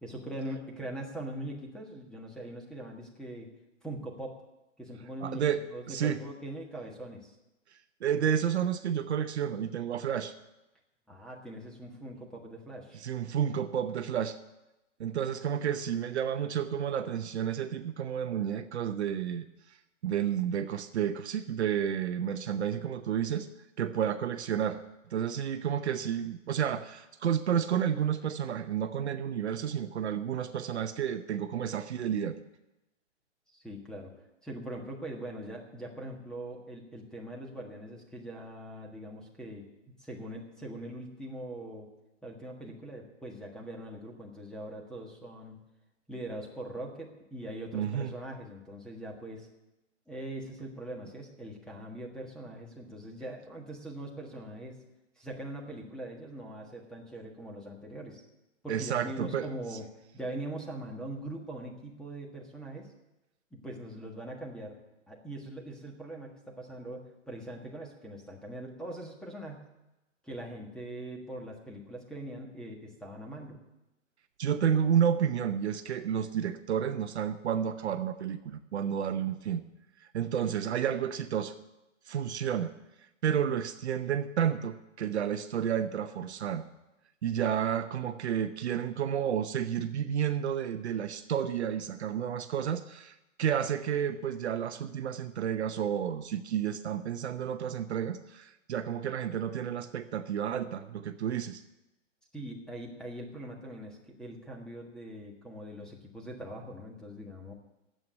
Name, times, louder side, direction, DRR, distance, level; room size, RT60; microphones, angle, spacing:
voice 1, 0.0-3.5 3.8-4.4 4.8-5.4 5.7-7.3 11.1-13.0 33.5-34.1 34.4-39.7 40.0-41.9 42.2-45.6 46.1-49.5 50.1-54.8 55.2-58.2 58.6-59.8 60.1-62.9 63.5-64.8 65.1-69.7 70.2-73.6 102.3-107.5, right 1 dB, ahead, 0 dB, 1.5 m, -42 dB
voice 2, 5.2-6.2 8.0-10.3 13.0-14.4 15.0-19.5 20.0-23.5 23.8-24.8 25.1-32.3 47.7-48.1 58.7-59.5 74.4-79.6 80.1-81.5 82.1-82.7 83.2-86.6 87.2-101.6, right 8 dB, 60° right, 9 dB, 0.8 m, -31 dB
9.5 x 7.8 x 9.1 m, 0.96 s
hypercardioid pair, 135°, 38 cm